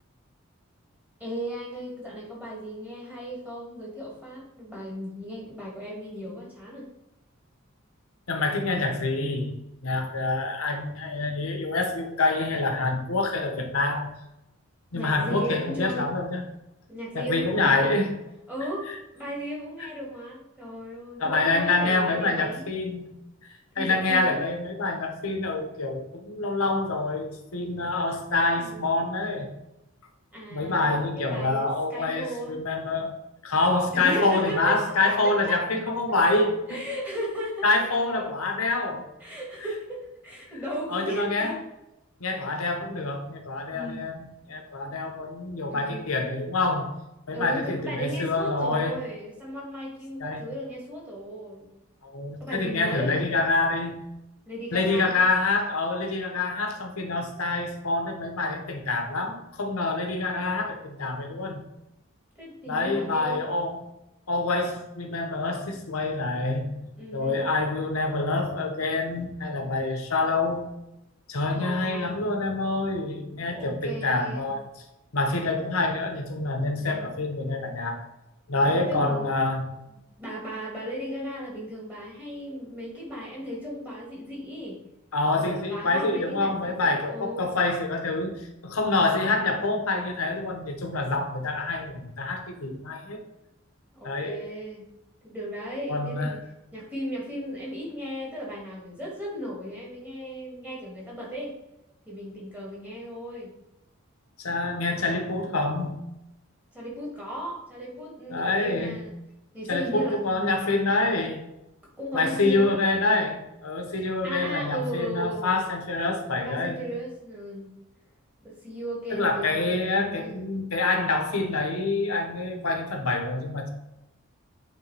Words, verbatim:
Ê anh ơi, dạo này có bài gì nghe hay không? Giới thiệu phát bài nghe bài của em nghe nhiều quá chán rồi. Nhưng mà thích nghe nhạc gì? Nhạc ờ, Anh hay là u ét u ca hay là Hàn Quốc hay là Việt Nam? Nhưng mà Nhạc Hàn Quốc thì gì cũng chết lắm cũng, đâu chứ. nhạc Nhạc gì gì cũng cũng nhảy. được. Ừ, bài gì em cũng nghe được mà. Trời ơi, Dạo này anh đang nghe mấy bài nhạc phim. Anh đang nghe nhạc lại phim. mấy, mấy bài nhạc phim rồi kiểu cũng lâu lâu rồi. Phim uh, Sky is Born đấy. À, Mấy bài như cái kiểu là bài Always Skyfall. Remember. Không, Skyfall thì má. Skyfall là nhạc phim không không bảy. Skyfall là của Adele. Đâu Ờ chứ tôi nghe. nghe nghe của Adele cũng được, nghe của Adele Ừ. nghe, nghe của Adele có nhiều bài kinh điển rồi đúng không, mấy bài Ừ, đó thì từ bài đấy ngày nghe xưa suốt rồi. rồi. Someone Like You các Đấy. thứ là nghe suốt rồi. Ừ. Có bài Thế thì gì nghe thử mới? Lady Gaga đi. Lady Lady Gaga Gaga hả? hát ờ, Lady Gaga hát trong phim đó Sky is Born ấy, mấy bài ấy tình cảm lắm, không ngờ Lady Gaga hát được tình cảm này luôn. Thế thì như Đấy, nào bài nhỉ? Al- Always Remember Us This Way này, Ừ. rồi I Will Never Love Again, hay là bài Shallow. Trời, nghe hay Ờ, lắm luôn em ơi, nghe kiểu ok. tình cảm mà mà phim đấy cũng hay nữa, nói chung là nên xem cả phim vừa nghe cả nhạc. Đấy Nhưng còn à, bà bà bà Lady Gaga là bình thường bà ấy hay mấy cái bài em thấy trông bà dị dị ý. ờ, gì Bà gì quái hát gì mấy đúng cái nhạc không, mấy bài kiểu ừ, Poker Face thì các thứ, không ngờ gì hát nhạc pop hay như thế luôn, nói chung là giọng người ta đã hay rồi, người ta hát cái gì cũng hay hết. ok, Đấy được đấy. Thế còn thì à, nhạc phim nhạc phim em ít nghe, tức là bài nào kiểu rất rất nổi em mới nghe nghe kiểu người ta bật ấy thì mình tình cờ mình nghe thôi. cha, nghe Charlie Puth không? Charlie Puth có Charlie Puth ừ, ok Đấy, nha. Ngày xưa Charlie hình như Puth là cũng có nhạc phim đấy, cũng có bài nhạc See You phim. Again đấy. Ừ, See You À Again là à nhạc ừ phim uh, ừ Fast and Furious bảy Fast đấy. and Furious ừ. See you Tức again là là cái cái cái anh đóng phim đấy, anh ấy quay đến phần bảy rồi nhưng mà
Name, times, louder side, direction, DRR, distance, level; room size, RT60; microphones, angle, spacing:
voice 1, 1.2-6.9 14.9-16.1 16.9-18.1 18.5-18.9 19.1-22.7 23.8-24.4 27.8-27.9 28.5-28.9 30.3-32.6 33.9-35.6 36.7-37.7 39.2-41.6 43.7-44.1 45.7-46.1 47.3-51.7 52.4-53.4 54.5-55.2 62.4-63.4 67.0-67.5 71.5-72.2 73.5-74.5 76.8-77.1 78.6-79.4 80.2-84.8 85.4-87.5 93.9-94.8 95.2-96.4 96.7-101.5 102.1-103.5 106.7-109.2 109.5-110.5 112.0-112.7 114.2-115.6 115.9-117.7 118.4-120.4, equal, 5° right, -5 dB, 2.1 m, -36 dB
voice 2, 8.3-9.5 9.8-14.1 14.9-16.5 17.1-18.2 21.2-23.1 23.8-29.5 30.5-36.8 37.6-39.1 40.9-41.5 42.2-47.0 47.3-49.0 50.2-50.4 52.0-54.0 54.7-61.6 62.7-63.9 64.3-66.9 67.1-70.7 71.3-74.6 75.1-78.1 78.5-79.7 85.1-93.2 94.0-94.4 95.9-96.3 104.4-106.0 108.3-109.0 109.7-111.5 112.1-116.8 119.1-123.7, left 2 dB, 85° left, 4 dB, 1.0 m, -26 dB
8.3 x 3.5 x 3.4 m, 0.93 s
head